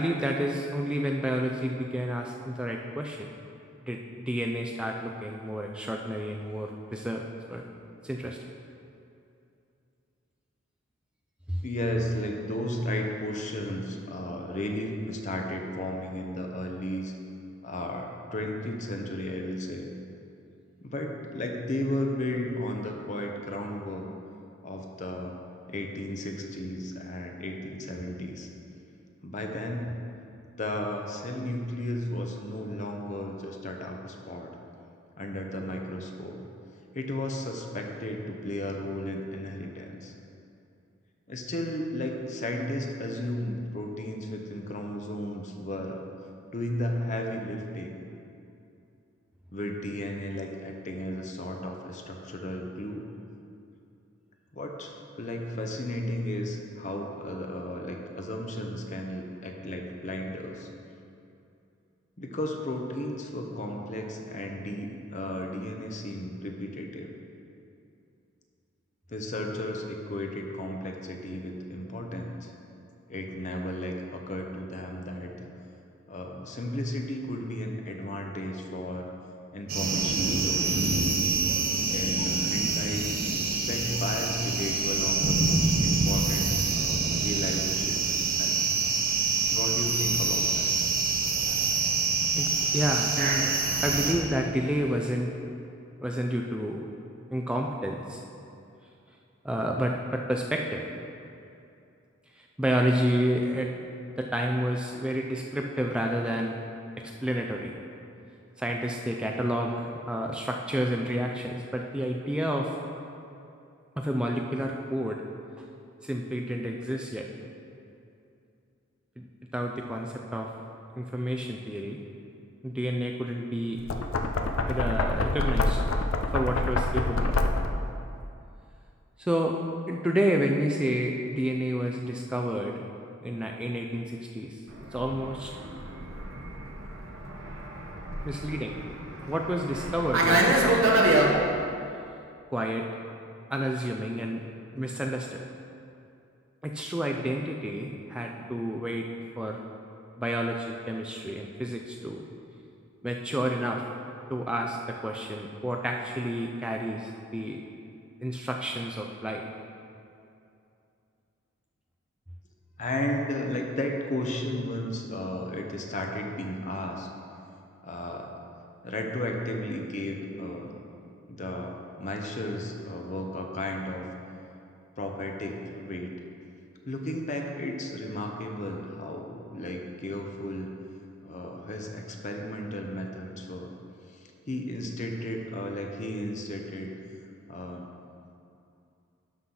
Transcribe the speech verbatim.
believe that is only when biology began asking the right question did D N A start looking more extraordinary and more reserved. But it's interesting. Yes, like those right questions uh, really started forming in the early uh, twentieth century, I will say. But like they were built on the quiet groundwork of the eighteen sixties and eighteen seventies. By then, the cell nucleus was no longer just a dark spot under the microscope. It was suspected to play a role in inheritance. Still, like scientists assumed proteins within chromosomes were doing the heavy lifting, with D N A like acting as a sort of a structural glue. What's like fascinating is how uh, uh, like assumptions can act like blinders because proteins were complex and D, uh, D N A seemed repetitive. Researchers equated complexity with importance. It never like occurred to them that uh, simplicity could be an advantage for information storage. In hindsight, the entire debate was one of the most important uh, realizations in science. What do you think about that? Yeah, and I believe that delay wasn't wasn't due to incompetence, uh, but but perspective. Biology at the time was very descriptive rather than explanatory. Scientists they catalog uh, structures and reactions, but the idea of of a molecular code simply didn't exist yet. Without the concept of information theory, D N A couldn't be uh, recognized for what it was capable of. So today, when we say D N A was discovered in ni- in eighteen sixties, it's almost misleading. What was discovered was quiet, unassuming, and misunderstood. Its true identity had to wait for biology, chemistry, and physics to mature enough to ask the question what actually carries the instructions of life. And uh, like that question, once uh, it started being asked, uh, retroactively gave uh, the measures uh, work a kind of prophetic weight. Looking back, it's remarkable how like careful uh, his experimental methods were. He instated, uh, like he instated uh,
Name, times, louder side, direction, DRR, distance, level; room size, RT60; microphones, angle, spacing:
voice 1, 0.0-3.3 3.9-7.2 7.5-7.6 8.0-8.4 11.5-11.6 92.4-93.5 93.8-95.3 96.0-96.8 97.3-98.2 99.4-100.8 102.4-103.7 104.2-106.6 107.2-107.7 108.6-112.8 114.0-115.2 116.0-117.3 119.2-119.3 119.5-120.5 121.0-122.0 122.6-123.8 124.7-125.8 126.3-127.4 129.2-129.6 129.9-132.8 133.2-134.6 134.9-135.5 138.2-138.8 139.3-141.1 142.5-142.9 143.5-144.4 144.7-145.4 146.6-149.1 149.4-149.6 150.2-152.2 153.0-153.8 154.3-157.6 158.2-159.5, equal, 5° right, 0 dB, 0.4 m, -30 dB
voice 2, 11.6-17.1 17.6-19.9 20.8-24.1 24.6-25.4 25.7-28.5 29.2-29.9 30.6-34.6 35.2-36.4 36.9-40.1 41.3-46.0 46.5-48.0 49.5-53.1 54.5-60.7 62.2-67.1 69.1-72.5 73.1-75.5 76.1-79.1 79.5-80.9 81.9-83.0 83.6-88.9 89.5-90.7 162.8-167.1 167.8-168.4 168.8-170.8 171.3-174.1 175.0-176.1 176.8-180.7 181.2-183.7 184.1-186.9 187.5-187.9, left 1 dB, 35° left, 3 dB, 0.7 m, -34 dB
sound 1, 79.7-94.1, right 4 dB, 45° right, 0.9 m, -26 dB
Knock, 123.7-127.9, left 2 dB, 90° left, 0.5 m, -27 dB
Fixed-wing aircraft airplane, 134.8-141.3, right 1 dB, 85° right, 1.0 m, -26 dB
11.5 x 5.7 x 3.8 m, 2.6 s
head